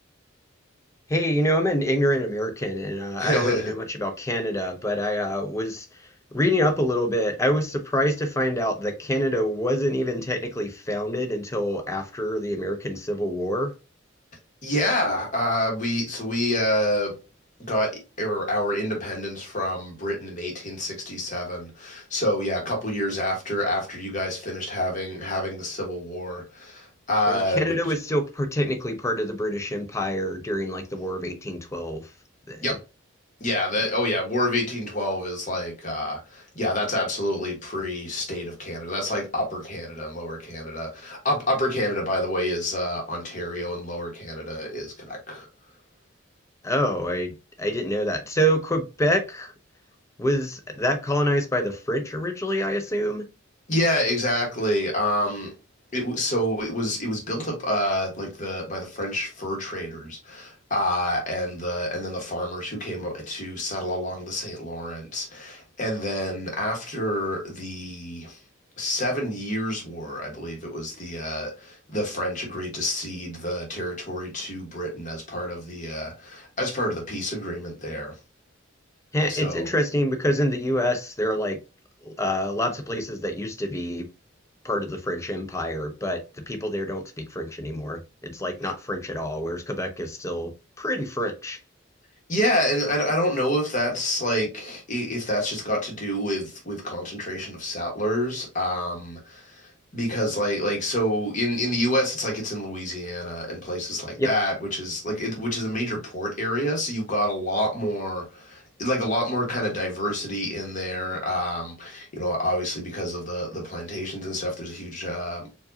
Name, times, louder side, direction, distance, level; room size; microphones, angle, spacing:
voice 1, 1.1-5.9 6.3-13.7 27.3-32.0 32.5-32.6 46.6-49.5 50.2-53.2 79.1-81.6 82.0-84.1 84.6-91.6 104.2-104.3, equal, 15° left, 0.5 m, -26 dB
voice 2, 3.2-3.7 14.6-17.1 17.7-17.9 18.2-27.7 32.6-32.8 33.4-45.5 53.7-55.5 55.9-68.4 68.8-78.1 79.3-79.7 92.3-115.5, left 1 dB, 40° left, 1.3 m, -28 dB
4.6 x 2.6 x 2.7 m
head